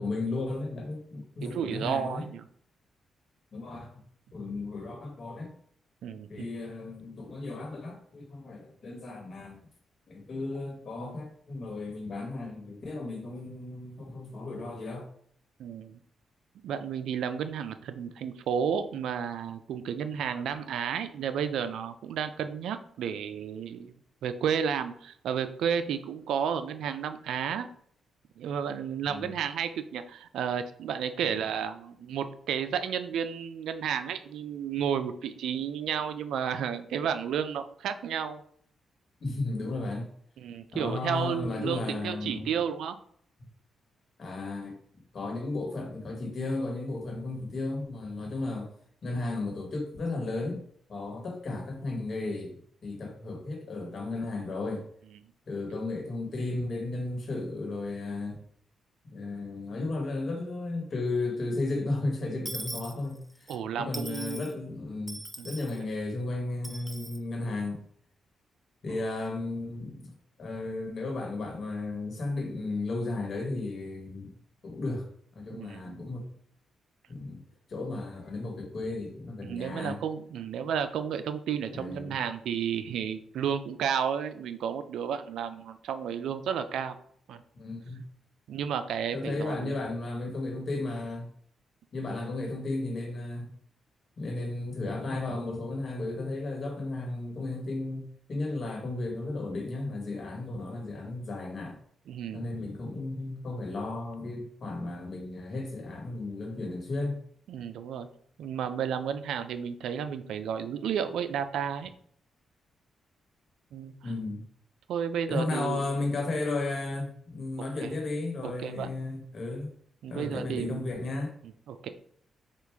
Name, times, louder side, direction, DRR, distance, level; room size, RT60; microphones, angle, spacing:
voice 1, 0.0-2.2 3.5-4.0 4.3-5.5 6.3-9.6 10.1-15.0 29.1-29.3 31.2-31.4 39.2-40.1 40.7-42.5 43.4-43.5 44.2-44.7 45.1-48.7 49.0-50.6 50.9-54.8 55.5-58.3 59.1-65.2 65.4-67.8 68.8-74.3 74.6-75.1 75.3-76.3 77.1-77.4 77.7-80.0 81.7-82.2 87.5-88.0 89.1-91.3 91.9-93.5 94.2-101.8 102.3-107.2 114.0-114.4 115.3-119.7 120.1-121.3, left 2 dB, 50° left, 1 dB, 1.3 m, -34 dB
voice 2, 1.4-2.4 6.0-6.5 15.6-16.0 16.6-23.9 24.2-27.7 28.4-38.4 40.4-43.0 63.5-64.4 65.4-65.5 75.5-76.0 79.4-86.9 87.3-87.4 88.5-89.7 102.1-102.5 107.5-108.1 108.4-111.9 113.7-113.9 114.9-115.8 118.4-118.9 120.0-120.8 121.7-121.9, right 8 dB, 85° right, 10 dB, 0.3 m, -32 dB
Dishes pots and pans / Coin (dropping), 62.4-63.6 63.9-64.5 65.1-65.8 66.6-67.2, right 1 dB, 5° right, 0.5 m, -40 dB
4.5 x 2.4 x 3.5 m, 0.62 s
cardioid pair, 95°, 0 cm